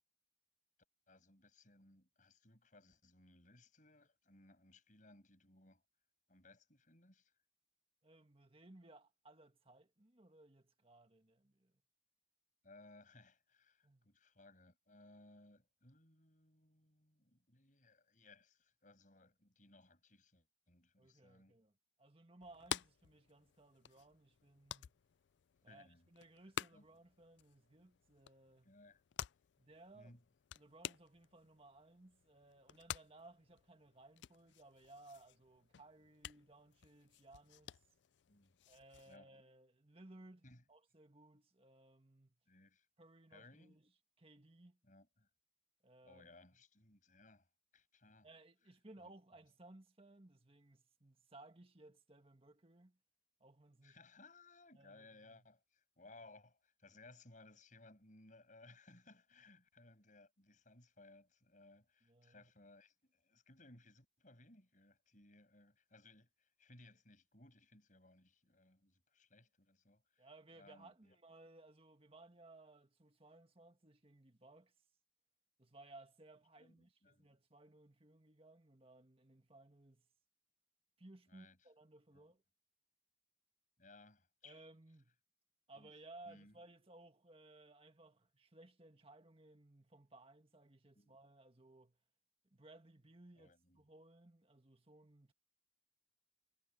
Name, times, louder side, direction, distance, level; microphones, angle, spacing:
voice 1, 1.1-5.8 6.3-7.3 12.6-21.6 25.7-26.1 26.7-26.8 28.6-29.0 29.9-30.2 38.3-38.6 39.1-39.3 40.4-40.6 42.5-42.9 43.3-43.8 44.8-45.3 46.0-47.5 47.7-48.3 49.0-49.1 53.8-70.3 70.5-71.1 76.6-77.3 81.3-81.6 82.1-82.3 83.8-84.7 85.7-85.9 86.2-86.5 90.9-91.2 93.4-93.8, left 2 dB, 45° left, 6.6 m, -63 dB
voice 2, 8.0-11.7 13.8-14.1 21.0-21.7 22.0-25.0 25.6-28.7 29.6-30.1 30.5-37.8 38.7-42.4 43.0-43.9 44.2-44.8 45.8-46.3 48.2-53.0 53.4-54.0 54.7-55.5 62.0-62.5 70.2-74.7 75.6-80.1 81.0-82.4 84.4-85.2 85.7-92.0 92.4-95.3, right 2 dB, 30° right, 1.8 m, -61 dB
sound 1, 22.4-39.2, left 10 dB, 75° left, 0.4 m, -51 dB
head